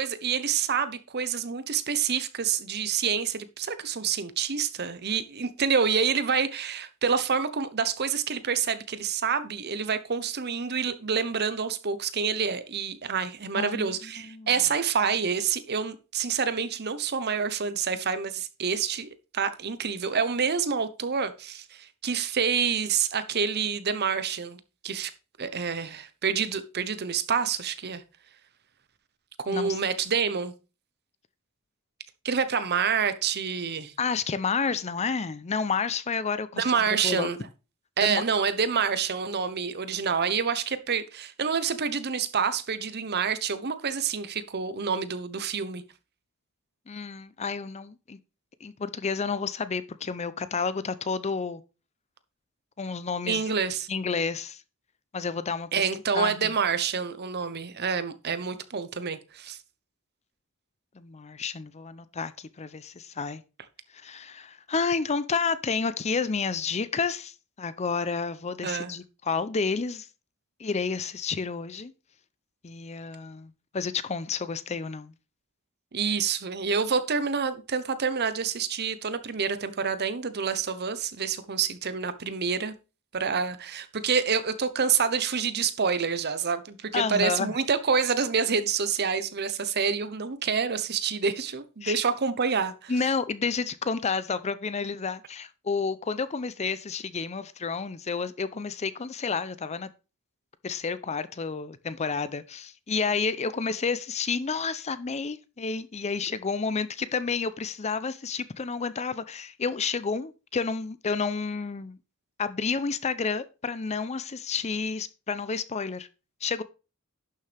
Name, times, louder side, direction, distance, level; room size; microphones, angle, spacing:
voice 1, 0.0-25.1 25.4-28.0 29.4-30.5 32.2-33.9 36.5-37.4 38.0-45.8 53.3-53.9 55.7-59.6 68.6-69.0 75.9-82.7 83.1-92.9, right 6 dB, 50° right, 0.9 m, -27 dB
voice 2, 13.5-14.5 29.5-29.8 34.0-37.3 38.0-38.2 46.9-48.2 48.6-51.6 52.8-53.5 53.9-54.6 55.1-55.8 56.1-56.5 60.9-63.4 63.9-70.1 70.6-71.9 72.6-75.1 86.9-87.6 91.8-92.0 92.9-99.9 100.6-112.0 112.4-116.1 116.4-116.6, left 5 dB, 30° left, 0.5 m, -30 dB
11.0 x 6.9 x 3.4 m
head